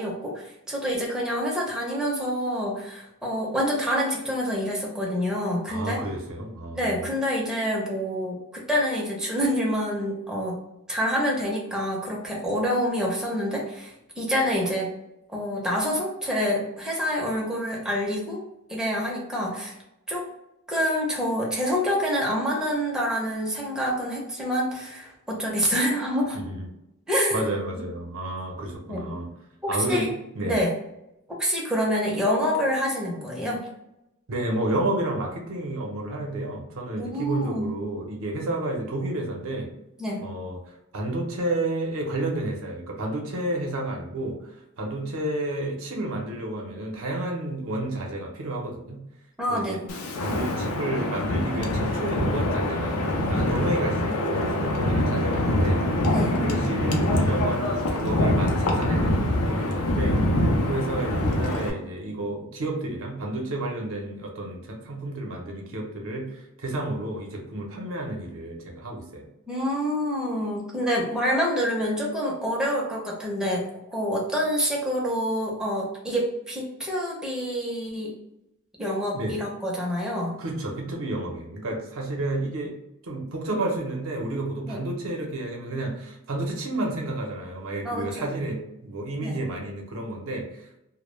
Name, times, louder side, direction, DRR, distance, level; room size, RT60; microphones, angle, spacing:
voice 1, 0.0-6.0 6.7-10.6 10.9-14.9 15.3-18.4 18.7-19.7 20.1-20.3 20.7-26.4 27.1-27.4 27.7-27.8 28.9-29.1 29.6-30.1 30.5-30.7 31.3-33.6 37.0-37.7 40.0-40.3 49.4-50.0 56.1-56.4 69.5-78.1 78.8-80.3 84.7-84.8 87.8-88.3 89.2-89.3, equal, 5° right, -4 dB, 0.5 m, -27 dB
voice 2, 5.7-7.1 26.3-26.7 27.3-29.3 29.7-30.1 30.3-30.6 34.3-39.7 40.2-49.0 49.5-49.8 50.2-55.8 56.3-60.2 60.6-69.3 79.1-79.4 80.4-82.8 83.0-90.8, right 1 dB, 70° right, 0 dB, 0.6 m, -31 dB
Wind, 49.9-61.7, left 1 dB, 70° left, 0.5 m, -24 dB
2.1 x 2.0 x 3.0 m, 0.85 s
head